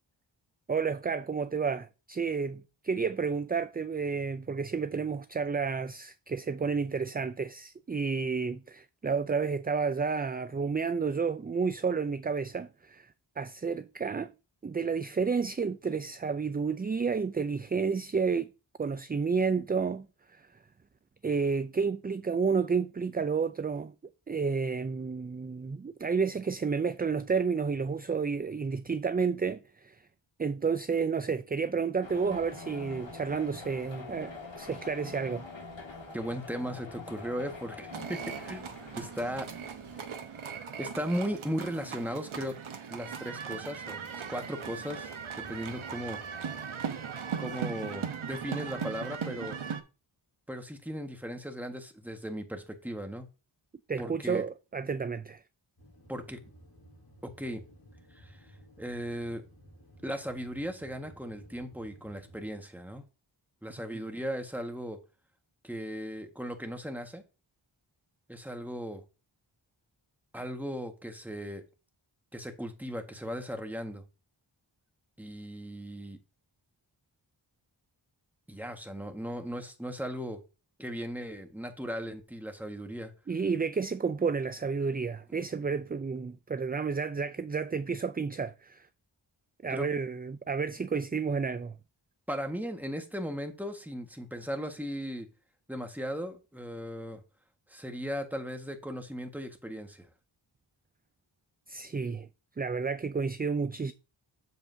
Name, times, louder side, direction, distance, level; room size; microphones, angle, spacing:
voice 1, 0.7-14.3 14.6-18.5 18.8-20.5 21.2-23.9 24.3-30.0 30.4-35.5 53.9-55.4 83.3-88.9 89.6-91.8 101.7-102.3 102.6-103.9, right 5 dB, 20° right, 0.3 m, -31 dB
sound 1, 32.0-40.6, left 3 dB, 65° left, 2.6 m, -45 dB
voice 2, 36.1-39.5 40.8-42.5 42.9-46.2 47.4-49.5 50.5-53.3 54.0-54.4 56.1-56.4 57.2-57.6 58.1-58.5 58.8-59.4 60.0-63.0 63.6-65.0 65.6-67.2 68.3-69.0 70.3-71.6 72.3-74.0 75.2-76.2 78.5-80.4 80.8-83.1 89.7-89.9 92.3-95.3 95.7-97.2 97.7-100.1, equal, 5° right, 1.5 m, -37 dB
sound 2, 37.9-49.8, right 7 dB, 85° right, 1.0 m, -38 dB
sound 3, 55.8-62.5, equal, 50° left, 3.6 m, -55 dB
7.9 x 6.9 x 2.7 m
wide cardioid pair, 50°, 48 cm